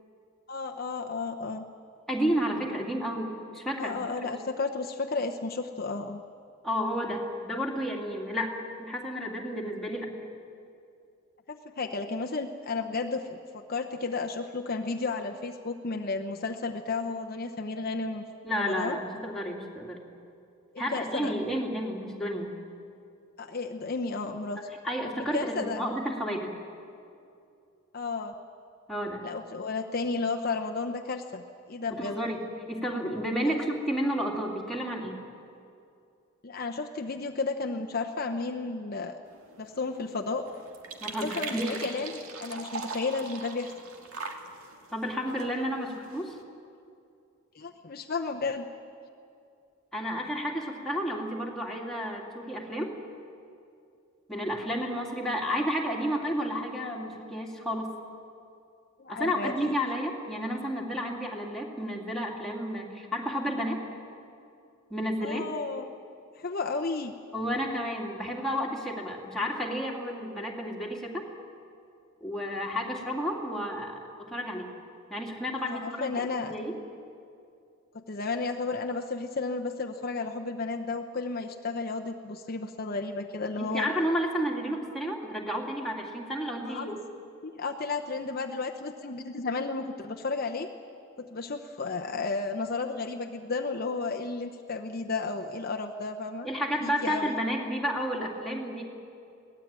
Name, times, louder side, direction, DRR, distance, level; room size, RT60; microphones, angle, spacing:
voice 1, 0.5-1.6 3.8-6.2 11.5-18.2 18.5-19.0 20.9-21.3 23.4-24.6 25.3-25.8 27.9-28.3 29.2-32.2 33.4-33.6 36.4-39.2 39.6-40.4 41.1-42.1 42.4-43.7 45.6-45.7 47.5-48.7 59.0-59.8 65.2-65.9 66.4-67.1 75.7-76.5 77.9-83.9 86.6-87.0 87.4-90.7 91.2-96.5 96.8-97.3, left 3 dB, 45° left, 3 dB, 0.8 m, -33 dB
voice 2, 2.1-4.3 6.6-10.1 18.4-20.0 20.8-22.6 24.8-26.6 28.9-29.3 31.9-32.4 32.7-35.2 41.0-41.8 44.9-46.4 49.9-52.9 54.3-58.0 59.1-63.8 64.9-65.5 67.3-71.3 72.2-74.7 75.1-76.1 76.5-76.8 83.6-87.0 96.4-98.8, equal, ahead, -2 dB, 2.6 m, -31 dB
sound 1, 39.2-46.4, right 4 dB, 85° right, 2.0 m, -42 dB
22.5 x 18.0 x 9.0 m, 2.5 s
head